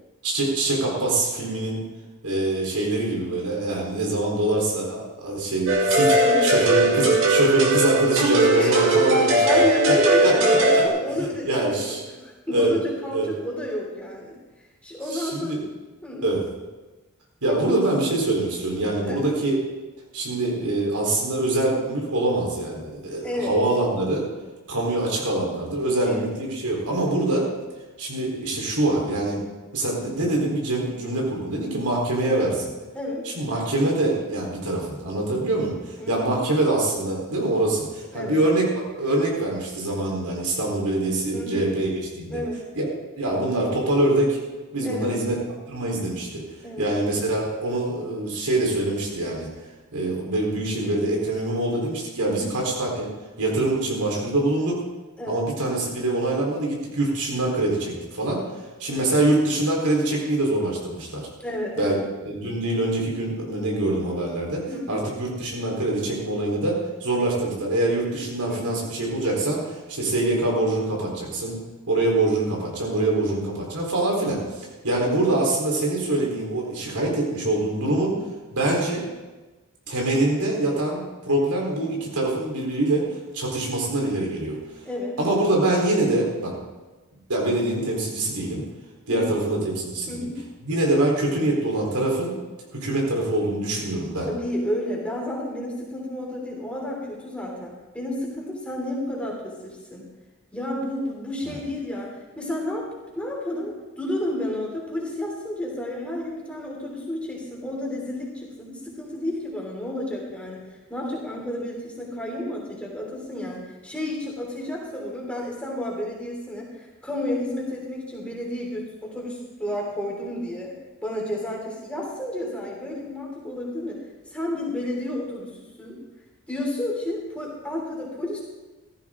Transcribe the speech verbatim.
Çiçek çiçek Abbas filminin e, şeyleri gibi böyle yani ne zaman dolarsa şey şoför kız, şoför kız arkadaşıyla yani evet, kalacak o da yok yani. Şimdi, şimdi evet. Ya burada ben bir şey söylemek istiyorum. Yani evet. Buradaki şimdi e, aslında özel mülk olamaz yani. Evet. Havaalanları kamuya açık alanlardır. Özel mülk diye bir şey yok. Ama burada şimdi işte şu var yani mesela ne dedim bir cümle kurdum. Dedi ki mahkemeye versin. Evet. Şimdi mahkeme de yani bir tarafında anlatabiliyor muyum? Ya yani mahkeme de aslında değil mi orası? Yani evet. Bir örnek örnek vermişti zamanında hani İstanbul Belediyesi C H P'ye geçtiğinde. Evet. Ya, ya bunlar topal ördek biz evet. Bunlara hizmet yaptırmayız demişti. Evet. Yani mesela onu şey de söylemişti yani. E, Büyükşehir Belediye Ekrem İmamoğlu demiştik ya biz kaç tane yatırım için başvuruda bulunduk. Evet. Ama bir tanesi bile onaylanmadı gittik yurt dışından kredi çektik falan. Şimdi mesela yurt dışından kredi çekmeyi de zorlaştırmışlar. Evet. Ben dün değil önceki gün ne gördüm haberlerde. Artık yurt dışından kredi çekme olayını da zorlaştırdılar. Eğer yurt dışından finans bir şey bulacaksan işte S G K borcunu kapatacaksın. Oraya borcunu kapatacaksın, oraya borcunu kapatacaksın falan filan. Yani burada aslında senin söylediğin bu şikayet etmiş olduğun durumun bence temelinde yatan problem bu iki tarafın birbiriyle çatışmasından ileri geliyor. Evet. Ama burada ben yine de bak, ya belediyenin temsilcisi değilim, diğer tarafın da temsilcisi değilim. Yine de ben kötü niyetli olan tarafın hükümet tarafı olduğunu düşünüyorum ben. Tabii öyle. Ben zaten benim sıkıntım orada değil. O adam kötü zaten. Benim sıkıntım sen niye bu kadar pasifsin? Ya bu, bu şey değil ya. Mesela ne, yap, ne yapalım? Dururum ben orada. Polis yazsın cezayı. Her gün bir tane otobüsünü çeksin. Orada rezillik çıksın. Bir sıkıntı değil ki bana. Ne olacak yani? Ne yapacak? Ankara Belediyesi'ne kayyum mu atayacak? Atasın yani. Şey için atayacaksa bunu ben Esenboğa Belediyesi'ne kamuya hizmet etmek için belediye göt otobüs durağı koydum diye bana ceza kesin. Yazsın cezayı. Böyle bir mantık olabilir mi? Sen bir belediye otobüsüsün. Diyorsun ki arkada polis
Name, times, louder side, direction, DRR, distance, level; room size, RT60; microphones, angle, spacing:
voice 1, 0.2-1.8 2.2-6.2 6.4-9.4 9.9-10.0 10.2-10.8 11.2-12.0 12.5-12.7 13.1-13.3 15.1-15.6 16.2-16.4 17.4-19.6 20.1-24.3 24.7-27.5 28.0-29.4 29.7-32.7 33.4-38.7 39.0-41.9 42.2-42.4 42.8-42.9 43.2-44.4 44.7-45.4 45.7-46.4 46.8-49.5 49.9-53.1 53.4-54.8 55.3-58.4 58.8-61.3 61.8-62.0 62.2-71.6 71.9-78.1 78.5-79.1 79.9-83.1 83.3-84.6 85.2-86.5 87.3-88.6 89.1-90.1 90.6-92.3 92.7-94.3 101.4-101.6, right 2 dB, 85° right, -1 dB, 4.1 m, -24 dB
sound 1, 5.7-10.9, right 1 dB, 60° right, 2.3 m, -19 dB
voice 2, 6.1-6.5 8.6-8.9 9.4-11.8 12.2-14.4 14.8-15.6 16.0-16.3 17.5-17.8 19.0-19.3 23.2-23.6 26.0-26.3 32.9-33.3 36.0-36.4 38.1-38.4 41.3-41.7 42.3-42.6 44.8-45.1 46.6-46.9 52.2-52.5 55.2-55.4 58.9-59.1 61.4-62.0 64.7-65.0 68.5-68.8 75.0-75.2 84.8-85.2 89.1-89.4 90.1-90.4 94.2-100.0 100.5-102.9 103.1-120.7 121.0-124.0 124.3-126.0 126.5-128.4, left 1 dB, 5° left, -3 dB, 3.4 m, -31 dB
15.5 x 14.5 x 3.8 m, 1.2 s
head